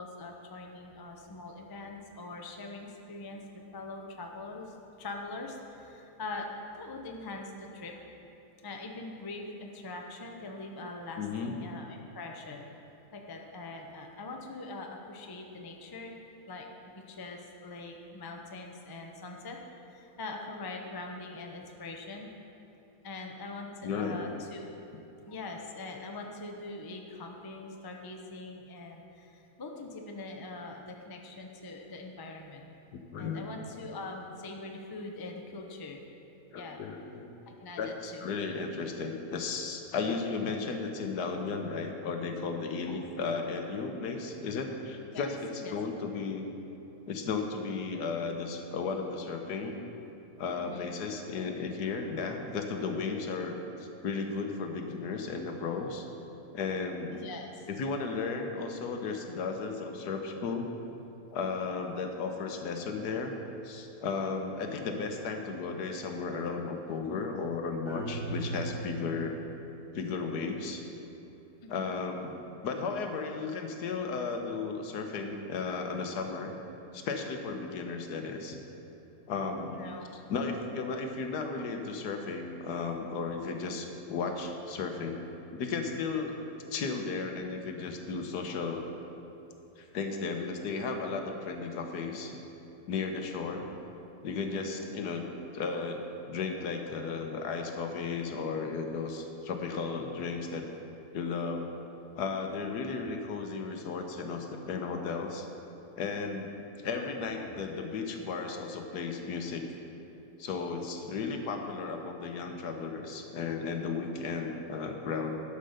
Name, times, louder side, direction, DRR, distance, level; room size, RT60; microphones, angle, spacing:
voice 1, 0.0-6.5 6.7-7.9 8.6-12.7 13.1-16.2 16.5-16.7 17.0-19.6 19.9-22.3 23.0-24.6 25.2-32.6 33.2-36.0 36.6-36.8 37.5-38.2 42.8-43.0 45.1-45.3 45.6-45.8 50.6-50.9 57.2-57.7 71.6-72.0 79.7-80.1 94.5-94.9, left 2 dB, 25° left, 2 dB, 0.5 m, -43 dB
voice 2, 11.2-11.6 23.8-24.4 32.9-33.4 36.5-37.3 37.8-46.5 47.1-49.8 50.4-56.1 56.5-57.2 57.7-60.7 61.3-63.4 63.6-69.4 69.9-70.8 71.7-72.3 72.6-76.5 76.9-78.6 79.3-79.8 80.1-85.2 85.5-86.3 86.7-88.9 89.8-92.4 92.9-93.7 94.2-95.2 95.5-100.7 101.1-101.7 102.2-105.5 106.0-106.5 106.8-109.7 110.4-115.4, left 4 dB, 75° left, 4 dB, 1.5 m, -34 dB
sound 1, 67.9-69.3, right 3 dB, 75° right, 3.0 m, -38 dB
12.0 x 5.6 x 6.6 m, 3.0 s
omnidirectional pair, 1.7 m